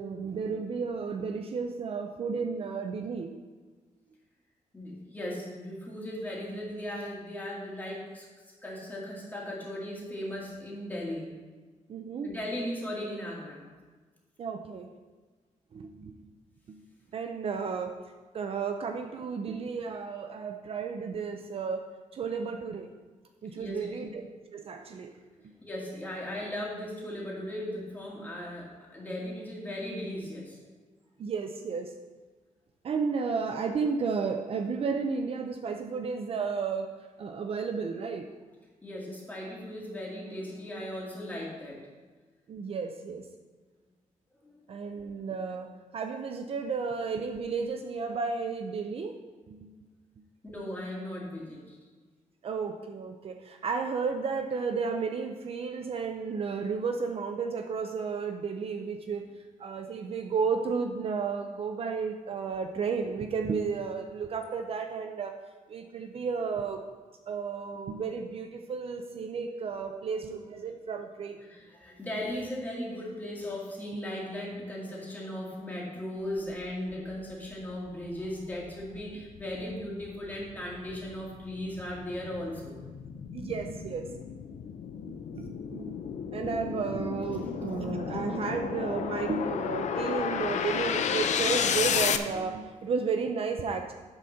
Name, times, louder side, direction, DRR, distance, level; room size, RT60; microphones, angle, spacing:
voice 1, 0.0-3.3 11.9-12.3 14.4-14.9 15.7-16.3 16.7-16.8 17.1-18.0 18.3-21.9 22.1-22.9 23.4-24.2 24.5-25.1 25.4-25.5 31.2-31.9 32.8-36.9 37.2-38.3 42.5-43.2 44.7-49.2 49.5-49.8 52.4-59.2 59.6-65.4 65.7-66.8 67.3-71.4 83.3-84.1 85.1-86.1 86.3-93.9, right 5 dB, 45° right, 5 dB, 0.5 m, -33 dB
voice 2, 4.7-8.3 8.6-11.3 12.2-13.6 23.6-24.1 25.6-30.6 38.8-41.9 44.4-44.6 45.0-45.2 50.4-51.8 69.8-70.0 71.4-82.8, left 1 dB, 15° left, -4 dB, 2.3 m, -37 dB
sound 1, 77.5-77.6 78.0-92.2, left 7 dB, 65° left, 0.5 m, -32 dB
9.8 x 4.2 x 6.5 m, 1.4 s
wide cardioid pair, 165°, 13 cm